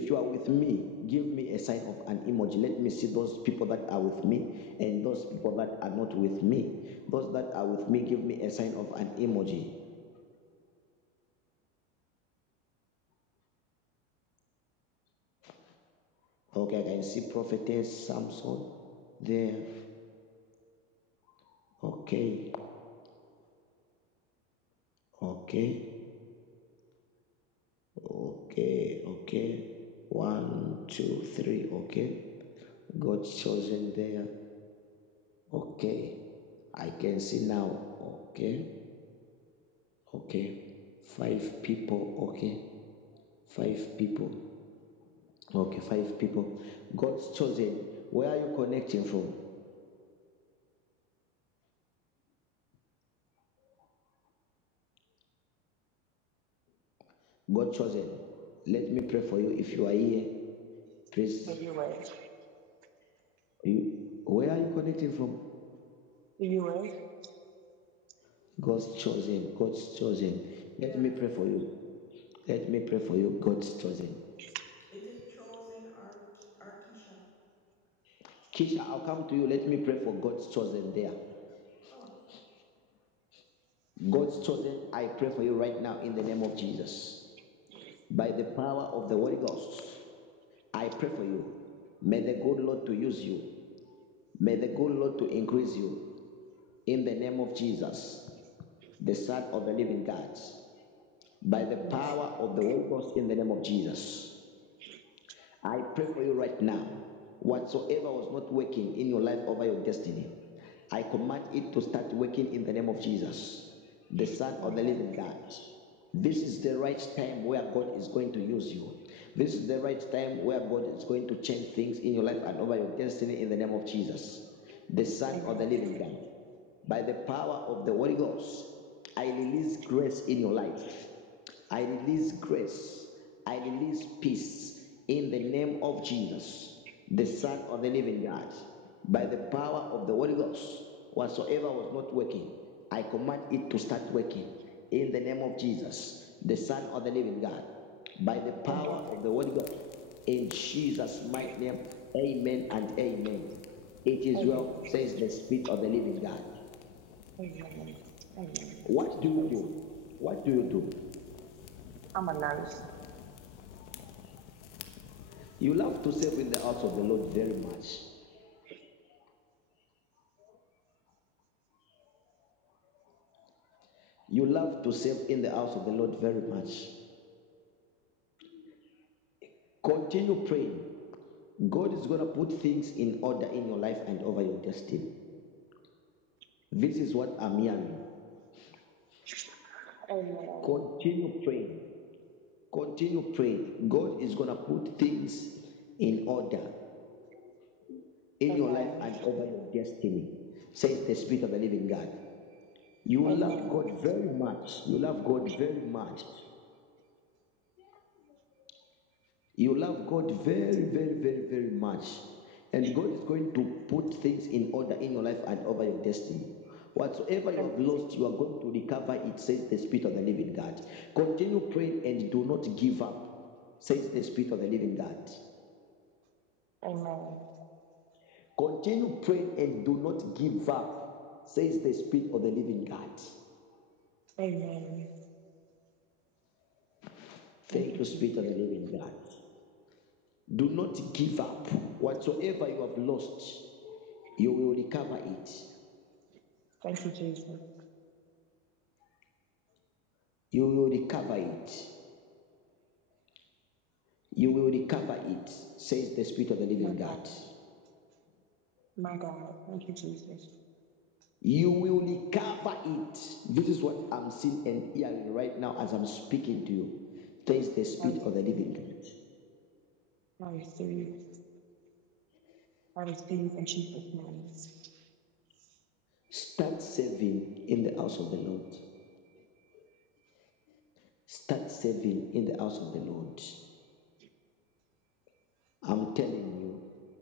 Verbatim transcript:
If you are with me, give me a sign of an emoji. Let me see those people that are with me and those people that are not with me. Those that are with me, give me a sign of an emoji. Okay, I can see Prophetess Samson there. Okay. Okay. Okay. Okay. One, two, three. Okay. God chosen there. Okay. I can see now. Okay. Okay. Five people. Okay. Five people. Okay. Five people. God's chosen. Where are you connecting from? God chosen. Let me pray for you. If you are here, please. The U S. You, where are you connecting from? The U S. God's chosen. God's chosen. Let me pray for you. Let me pray for you. God's chosen. It is chosen, our, our Keisha. Keisha, I'll come to you. Let me pray for God's chosen there. Oh. God's chosen, I pray for you right now in the name of Jesus. By the power of the Holy Ghost, I pray for you. May the good Lord to use you. May the good Lord to increase you. In the name of Jesus, the Son of the living God. By the power of the Holy Ghost in the name of Jesus. I pray for you right now. Whatsoever was not working in your life over your destiny, I command it to start working in the name of Jesus, the Son of the living God. This is the right time where God is going to use you. This is the right time where God is going to change things in your life and over your destiny in the name of Jesus, the Son of the living God. By the power of the Holy Ghost, I release grace in your life. I release grace. I release peace in the name of Jesus, the Son of the living God. By the power of the Holy Ghost, whatsoever was not working, I command it to start working in the name of Jesus, the Son of the living God. By the power of the Holy Ghost, in Jesus' mighty name, amen and amen. It is well, says the Spirit of the living God. Amen. Amen. What do you do? What do you do? I'm a nurse. You love to serve in the house of the Lord very much. You love to serve in the house of the Lord very much. Continue praying. God is going to put things in order in your life and over your destiny. This is what I'm hearing. Amen. Continue praying. Continue praying. God is going to put things in order in Amen. Your life and over your destiny, says the Spirit of the living God. You Amen. Love God very much. You love God very much. You love God very, very, very, very much. And God is going to put things in order in your life and over your destiny. Whatsoever you have lost, you are going to recover it, says the Spirit of the living God. Continue praying and do not give up, says the Spirit of the living God. Amen. Continue praying and do not give up, says the Spirit of the living God. Amen. Thank you, Spirit of the living God. Do not give up. Whatsoever you have lost, you will recover it. Thank you, Jesus. You will recover it. You will recover it, says the Spirit of the living God. My God. Thank you, Jesus. You will recover it. This is what I'm seeing and hearing right now as I'm speaking to you. Says the Spirit of the living God. I receive. I receive in Jesus' name. Start serving in the house of the Lord. Start serving in the house of the Lord. I'm telling you,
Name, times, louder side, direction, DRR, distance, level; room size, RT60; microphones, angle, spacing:
voice 1, 0.0-9.7 15.4-15.5 16.5-18.6 19.2-19.8 21.8-22.5 25.2-25.8 28.0-29.6 30.1-32.1 32.6-34.3 35.5-36.1 36.7-38.7 40.1-40.5 41.0-42.6 43.5-44.3 45.5-47.8 48.1-49.3 57.5-58.2 58.7-60.3 61.1-61.5 63.6-63.8 64.3-65.4 68.6-71.6 72.1-74.2 78.2-81.2 81.8-81.9 82.3-82.4 83.3-83.4 84.0-87.2 88.1-90.0 90.7-91.5 92.0-93.5 94.4-95.9 96.9-98.2 99.0-100.6 101.4-104.3 105.3-107.0 107.4-113.6 114.1-115.7 116.1-124.4 124.6-126.2 126.8-128.6 129.2-131.1 131.7-133.1 133.5-134.8 135.1-136.7 137.1-138.6 139.0-140.8 141.1-142.5 142.9-144.5 144.9-147.6 148.2-149.8 150.3-151.8 152.1-153.5 154.0-156.4 158.9-159.7 160.2-160.9 163.8-163.9 165.3-168.0 174.3-176.9 178.4-178.7 179.8-180.8 181.6-185.1 186.7-188.0 188.5-188.7 189.1-189.3 190.6-191.8 192.7-196.7 197.1-197.5 197.9-198.0 198.4-200.3 200.7-202.1 203.1-206.4 209.6-223.1 223.8-225.4 228.3-230.9 231.5-233.3 237.0-239.4 240.5-245.7 250.5-251.9 254.3-257.5 261.4-266.9 267.2-269.1 276.3-278.8 281.3-283.6 285.8-286.8, left 8 dB, 40° left, 7 dB, 0.8 m, -31 dB
voice 2, 61.4-62.3 66.4-67.0 74.4-74.7 87.7-88.0 98.8-99.0 101.8-102.2 102.6-102.7 104.8-105.0 114.2-114.9 125.3-126.0 129.3-129.4 133.6-133.8 148.7-149.0 151.3-151.5 154.3-154.9 155.6-155.7 157.4-158.0 158.3-158.9 159.4-159.5 162.1-162.9 168.7-168.8 189.3-190.8 198.5-199.3 203.2-203.8 205.5-205.6 212.8-212.9 217.6-217.7 226.8-227.5 234.4-235.1 237.7-237.8 238.1-238.5 246.8-247.6 256.8-257.3 259.0-260.5 268.0-268.2 268.5-268.6 270.4-271.2 273.0-275.1 284.2-284.3, right 10 dB, 65° right, 10 dB, 1.1 m, -38 dB
voice 3, 74.9-77.2 81.9-82.2, equal, 5° left, -4 dB, 4.5 m, -49 dB
fire in the wind, 148.9-167.8, left 9 dB, 75° left, 1.4 m, -50 dB
14.0 x 10.5 x 9.0 m, 2.5 s
supercardioid pair, 160°, 36 cm